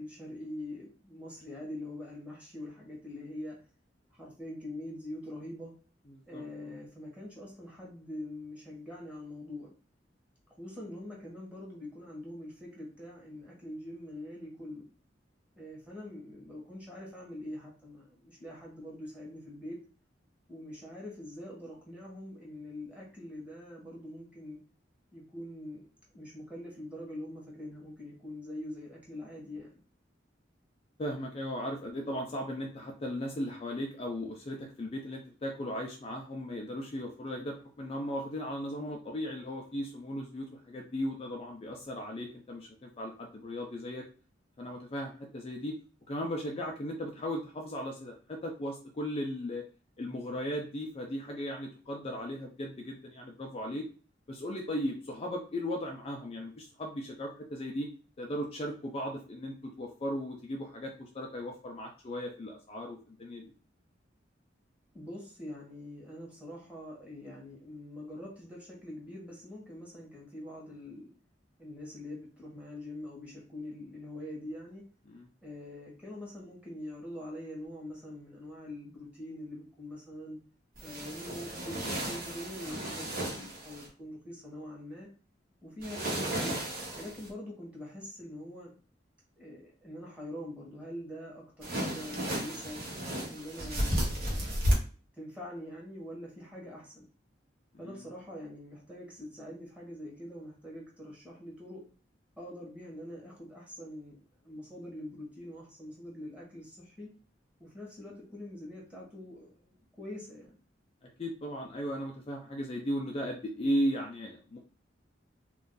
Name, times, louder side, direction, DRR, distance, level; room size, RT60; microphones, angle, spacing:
voice 1, 0.0-3.6 4.1-5.7 6.2-9.7 10.6-14.8 15.6-19.8 20.5-24.6 25.1-25.9 26.1-29.7 64.9-71.1 71.6-74.8 75.4-80.4 80.8-85.1 85.6-86.6 87.0-88.7 89.4-92.8 93.3-94.6 95.2-97.1 97.8-101.8 102.4-107.1 107.6-110.6, left 1 dB, 5° right, -3 dB, 1.2 m, -44 dB
voice 2, 6.1-6.4 31.0-44.1 44.6-45.8 46.1-49.6 50.0-53.9 54.3-57.9 58.2-63.5 75.1-75.3 97.8-98.0 111.0-114.6, equal, 35° left, 1 dB, 0.4 m, -36 dB
Clothing foley FX performance, 80.8-83.9 85.8-87.3 91.6-94.7, equal, 55° right, 1.1 m, -33 dB
2.6 x 2.3 x 3.6 m, 0.38 s
head